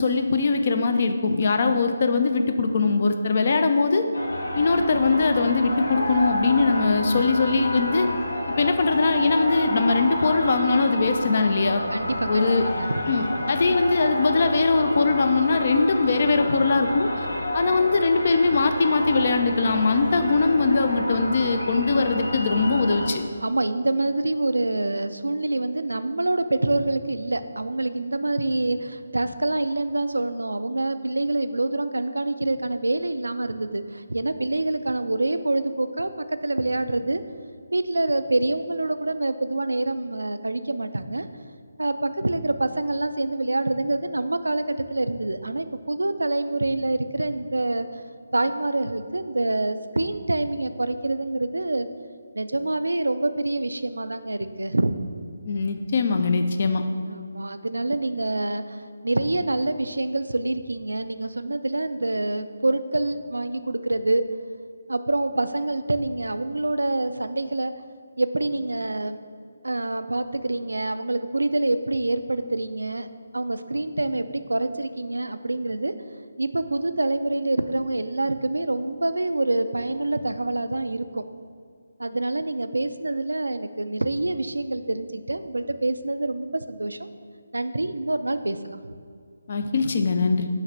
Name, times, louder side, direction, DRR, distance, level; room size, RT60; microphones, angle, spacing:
voice 1, 0.0-4.1 4.6-8.1 8.6-11.8 12.3-12.7 13.1-17.1 17.5-23.2 55.4-56.8 89.5-90.5, left 3 dB, 40° left, 7 dB, 0.4 m, -21 dB
sound 1, 4.1-23.1, left 1 dB, 65° left, 0.9 m, -30 dB
voice 2, 4.6-5.0 11.9-13.0 13.7-13.8 23.4-37.2 37.7-41.3 41.8-47.9 48.3-51.9 52.3-54.9 57.1-64.2 64.9-67.7 68.2-69.2 69.6-73.1 73.3-75.9 76.4-81.2 82.0-87.1 87.5-88.9, right 2 dB, 70° right, 10 dB, 0.3 m, -26 dB
5.7 x 3.2 x 5.6 m, 2.2 s
figure-of-eight pair, 150°, 0 cm